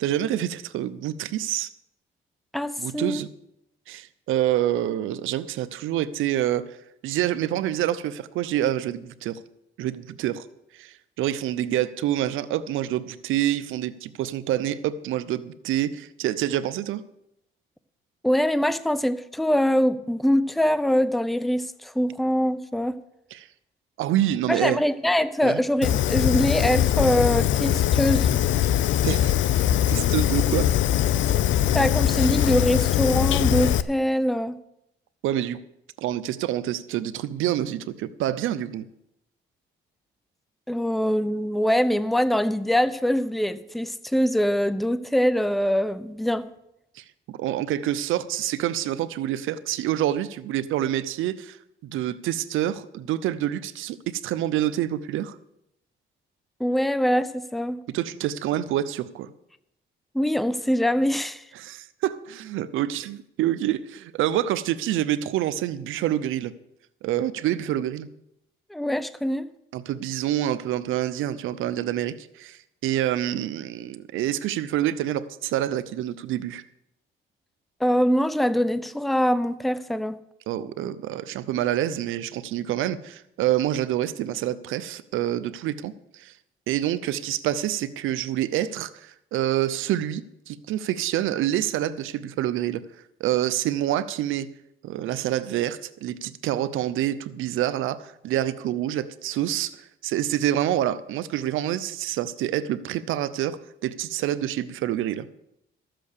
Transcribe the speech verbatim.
T'as jamais rêvé d'être goûtrice? Ah si. Goûteuse? Euh, j'avoue que ça a toujours été. euh, je disais- mes parents me disaient alors tu veux faire quoi? Je dis ah, je vais être goûteur. Je vais être goûteur. Genre ils font des gâteaux, machin, hop, moi je dois goûter. Ils font des petits poissons panés, hop, moi je dois goûter. T'y as, t'y as déjà pensé toi? Ouais, mais moi je pensais plutôt euh, au goûteur euh, dans les restaurants, tu vois. Ah oui, non Moi mais j'aimerais bien être, eh, euh, ouais. j'aurais, je voulais être euh, testeuse. Testeuse de quoi? Bah, comme je t'ai dit, de restaurants, d'hôtels. euh. Ouais, mais du coup, quand on est testeur, on teste des trucs bien, mais aussi des trucs pas bien du coup. Euh, ouais, mais moi dans l'idéal, tu vois, je voulais être testeuse euh, d'hôtels euh, bien. En, en quelque sorte, c'est comme si maintenant tu voulais faire, si aujourd'hui tu voulais faire le métier de testeur d'hôtels de luxe qui sont extrêmement bien notés et populaires. Ouais, voilà, c'est ça. Mais toi, tu testes quand même pour être sûr, quoi. Oui, on sait jamais. Ok, ok. Euh, moi, quand j'étais petit, j'aimais trop l'enseigne Buffalo Grill. Euh, tu connais Buffalo Grill? Ouais, je connais. Un peu bison, un peu, un peu indien, tu vois, un peu indien d'Amérique. Et, euh, et est-ce que chez Buffalo Grill, t'as bien leur petite salade là qu'ils donnent au tout début? Euh, non, je la donnais toujours à mon père, ça là. Oh, euh, bah, je suis un peu mal à l'aise, mais je continue quand même. Euh, moi, j'adorais, c'était ma salade préf euh, de tous les temps. Et donc, ce qui se passait, c'est que je voulais être euh, celui qui confectionne les salades de chez Buffalo Grill. Euh, c'est moi qui mets euh, la salade verte, les petites carottes en dés toutes bizarres là, les haricots rouges, la petite sauce. C'est- C'était vraiment, voilà. Moi, ce que je voulais vraiment, c'était ça. C'était être le préparateur des petites salades de chez Buffalo Grill.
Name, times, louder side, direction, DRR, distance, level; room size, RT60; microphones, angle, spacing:
voice 1, 0.0-1.7 2.8-3.3 3.9-6.8 7.0-9.4 9.8-10.5 10.7-17.0 23.3-23.5 24.0-24.8 25.4-25.6 29.0-29.4 29.9-30.7 35.2-35.6 36.0-38.9 46.9-55.4 57.9-59.3 61.5-66.5 67.0-68.1 69.7-76.6 80.5-86.3 86.7-92.8 93.2-94.5 94.8-105.3, right 12 dB, 85° right, 14 dB, 0.7 m, -27 dB
voice 2, 2.5-3.2 18.2-23.0 24.5-28.3 31.7-34.6 40.7-46.5 56.6-57.8 60.1-61.4 68.7-69.5 77.8-80.2, equal, ahead, 14 dB, 0.6 m, -23 dB
Fire, 25.8-33.8, left 12 dB, 70° left, 0.5 m, -22 dB
13.0 x 7.7 x 6.7 m, 0.81 s
cardioid pair, 90°, 20 cm